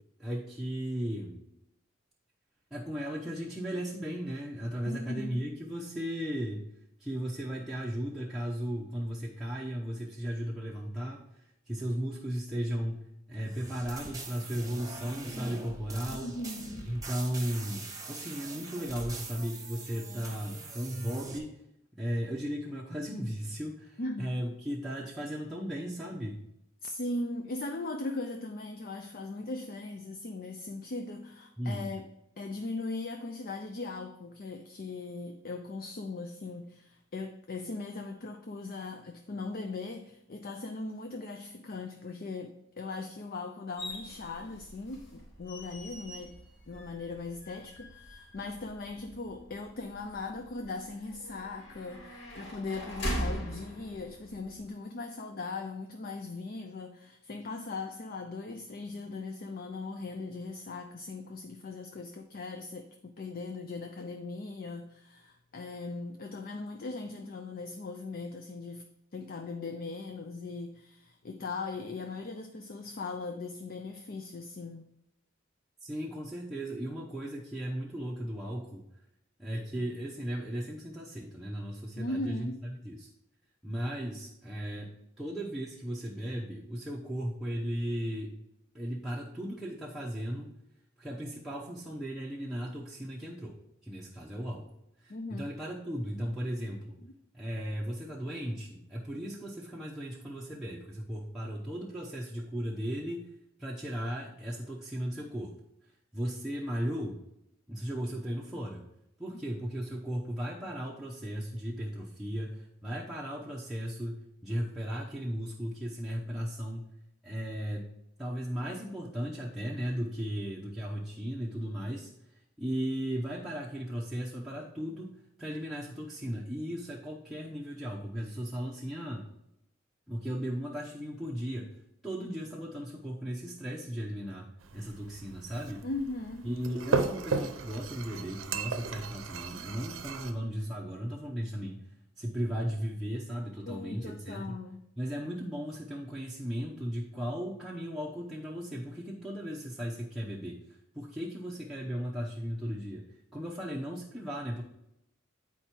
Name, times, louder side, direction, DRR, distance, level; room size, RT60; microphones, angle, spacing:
voice 1, 0.2-1.5 2.7-6.6 7.0-11.2 11.7-16.3 16.9-21.6 22.0-26.4 31.6-31.9 75.8-78.8 79.4-83.1 83.6-84.9 85.2-88.3 88.7-90.5 91.0-94.7 95.0-97.0 97.3-103.3 103.6-105.6 106.1-107.2 107.7-108.9 109.2-116.9 117.2-117.9 118.2-122.1 122.6-125.1 125.4-129.3 130.1-131.8 132.0-134.5 134.7-135.8 136.4-141.8 142.2-144.6 145.0-150.6 150.9-153.0 153.3-154.6, equal, ahead, -5 dB, 0.7 m, -36 dB
voice 2, 4.9-5.5 16.1-16.9 24.0-24.3 26.8-32.1 32.4-46.4 46.7-68.9 69.1-74.9 81.9-82.6 95.1-95.5 135.8-136.5 143.7-144.8, left 3 dB, 45° left, 5 dB, 0.5 m, -39 dB
sound 1, 13.5-21.4, right 3 dB, 20° right, 1.1 m, -42 dB
sound 2, 43.8-54.7, equal, 80° left, 3.0 m, -42 dB
sound 3, 134.6-140.3, right 4 dB, 75° right, 0.6 m, -35 dB
8.5 x 4.5 x 4.4 m, 0.81 s
head